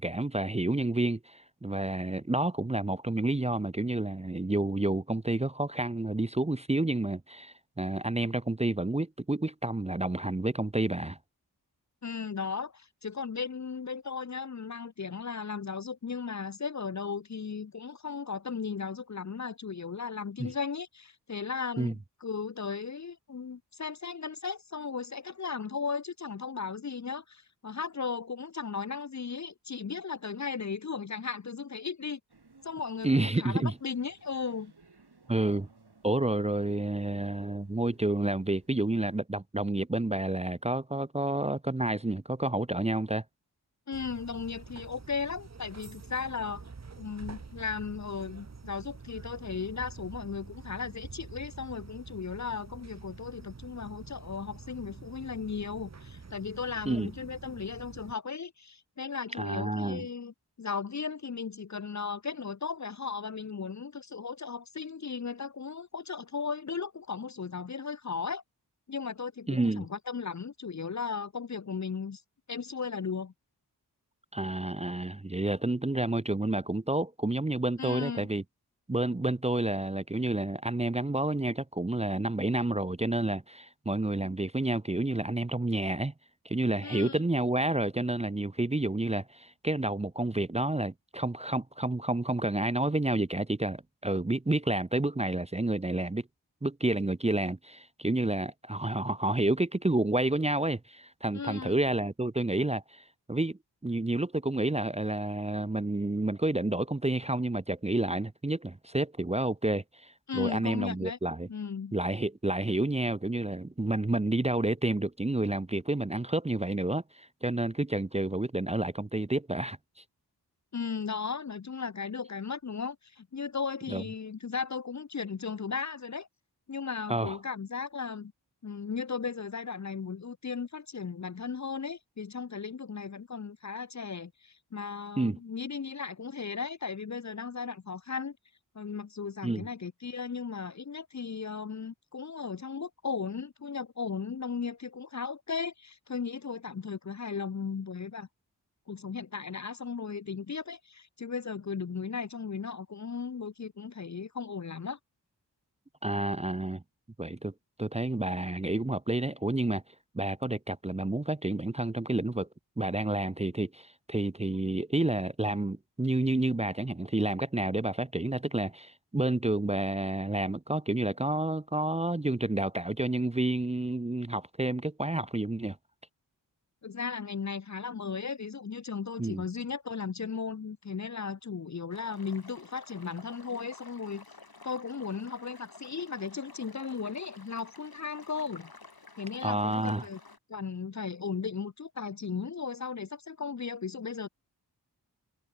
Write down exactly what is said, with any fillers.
cảm và hiểu nhân viên. Và đó cũng là một trong những lý do mà, kiểu như là, dù dù công ty có khó khăn, ờ, đi xuống một xíu nhưng mà, à, anh em trong công ty vẫn quyết quyết quyết tâm là đồng hành với công ty bà. Ừm, đó, chứ còn bên bên tôi nhá, mang tiếng là làm giáo dục nhưng mà sếp ở đầu thì cũng không có tầm nhìn giáo dục lắm mà chủ yếu là làm kinh Ừm, doanh ấy. Thế là ừm, cứ tới, ừm, xem xét ngân sách xong rồi sẽ cắt giảm thôi chứ chẳng thông báo gì nhá. Ờ, hát rờ cũng chẳng nói năng gì ấy, chỉ biết là tới ngày đấy thưởng chẳng hạn tự dưng thấy ít đi, xong mọi người cũng khá là bất bình ấy. Ừ. ừ. Ủa rồi rồi à, môi trường làm việc ví dụ như là đ- đồng đồng nghiệp bên bà là có có có có nice nhỉ, có có hỗ trợ nhau không ta? Ừm, đồng nghiệp thì ok lắm, tại vì thực ra là, ừm, làm ở giáo dục thì tôi thấy đa số mọi người cũng khá là dễ chịu ấy, xong rồi cũng chủ yếu là công việc của tôi thì tập trung vào hỗ trợ học sinh với phụ huynh là nhiều. Tại vì tôi làm Ừ. chuyên viên tâm lý ở trong trường học ấy, nên là chủ yếu thì À. giáo viên thì mình chỉ cần, ờ, kết nối tốt với họ và mình muốn thực sự hỗ trợ học sinh thì người ta cũng hỗ trợ thôi. Đôi lúc cũng có một số giáo viên hơi khó ấy, nhưng mà tôi thì cũng Ừ. chẳng quan tâm lắm, chủ yếu là công việc của mình êm xuôi là được. À, à, vậy là tính tính ra môi trường bên bà cũng tốt, cũng giống như bên tôi đó, tại Ừm. vì bên bên tôi là là kiểu như là anh em gắn bó với nhau chắc cũng là năm bảy năm rồi, cho nên là mọi người làm việc với nhau kiểu như là anh em trong nhà ấy, kiểu như là hiểu Ừm. tính nhau quá rồi, cho nên là nhiều khi ví dụ như là cái đầu một công việc đó là không không không không không cần ai nói với nhau gì cả, chỉ cần ừ biết biết làm tới bước này là sẽ người này làm, biết bước kia là người kia làm, kiểu như là họ họ, họ hiểu cái cái cái guồng quay của nhau ấy, thành thành thử Ừm. ra là tôi tôi nghĩ là ví nhiều nhiều lúc tôi cũng nghĩ là là mình mình có ý định đổi công ty hay không, nhưng mà chợt nghĩ lại nè, thứ nhất là sếp thì quá ok, rồi Ừm, anh em công đồng nhận nghiệp đấy. lại Ừm. lại hi- lại hiểu nhau, kiểu như là mình mình đi đâu để tìm được những người làm việc với mình ăn khớp như vậy nữa, cho nên cứ chần chừ và quyết định ở lại công ty tiếp bà. Ừm, đó, nói chung là cái được cái mất, đúng không? Như tôi thì Đúng. thực ra tôi cũng chuyển trường thứ ba rồi đấy. Nhưng mà Ờ. cứ cảm giác là, ừm, như tôi bây giờ giai đoạn này muốn ưu tiên phát triển bản thân hơn ấy, vì trong cái lĩnh vực này vẫn còn khá là trẻ. Mà Ừ. nghĩ đi nghĩ lại cũng thế đấy, tại vì bây giờ đang giai đoạn khó khăn. Ờ, mặc dù giảm cái Ừ. này cái kia nhưng mà ít nhất thì ờm, cũng ở trong mức ổn, thu nhập ổn, đồng nghiệp thì cũng khá ok. Thôi nghĩ thôi tạm thời cứ hài lòng với bà cuộc sống hiện tại đã xong rồi tính tiếp ấy, chứ bây giờ cứ đứng núi này trong núi nọ cũng đôi khi cũng thấy không ổn lắm á. À, à, vậy tôi tôi thấy bà nghĩ cũng hợp lý đấy. Ủa nhưng mà bà có đề cập là bà muốn phát triển bản thân trong cái lĩnh vực bà đang làm, thì thì thì thì ý là làm như như như bà chẳng hạn thì làm cách nào để bà phát triển ra, tức là bên trường bà làm có kiểu như là có có chương trình đào tạo cho nhân viên học thêm các khóa học gì không nhỉ? Thực ra là ngành này khá là mới ấy, ví dụ như trường tôi chỉ Ừ. có duy nhất tôi làm chuyên môn, thế nên là chủ yếu là mình tự phát triển bản thân thôi ấy. Xong rồi tôi cũng muốn học lên thạc sĩ và cái chương trình tôi muốn ấy là học full time cơ, thế nên là cũng cần À. phải cần phải ổn định một chút tài chính rồi sau đấy sắp xếp công việc, ví dụ bây giờ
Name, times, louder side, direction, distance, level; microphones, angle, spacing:
voice 1, 0.0-11.2 20.4-20.5 21.8-21.9 33.0-33.7 35.3-35.7 36.0-43.2 56.9-57.1 59.4-60.1 69.5-69.9 74.3-78.4 78.9-86.1 86.4-96.3 96.6-111.5 111.9-119.8 123.9-124.0 127.1-127.4 135.2-135.4 139.4-139.7 156.0-156.8 157.2-157.5 157.8-159.8 160.1-162.5 162.8-175.8 179.2-179.4 189.4-190.1, right 2 dB, 15° right, 0.6 m, -30 dB
voice 2, 12.0-32.2 32.6-34.7 43.9-46.6 47.0-68.4 68.9-72.2 72.5-73.3 77.8-78.3 86.8-87.2 101.3-101.8 110.3-111.2 111.5-112.0 120.7-126.3 126.7-128.3 128.6-138.4 138.7-148.3 148.9-155.0 176.8-184.3 184.6-188.7 189.2-190.2 190.5-194.3, left 5 dB, 40° left, 0.7 m, -36 dB
sound 1, 32.3-39.2, right 3 dB, 65° right, 5.7 m, -61 dB
sound 2, 43.9-58.1, right 4 dB, 40° right, 1.0 m, -47 dB
sound 3, 181.9-190.4, left 3 dB, 60° left, 4.0 m, -52 dB
wide cardioid pair, 40°, 42 cm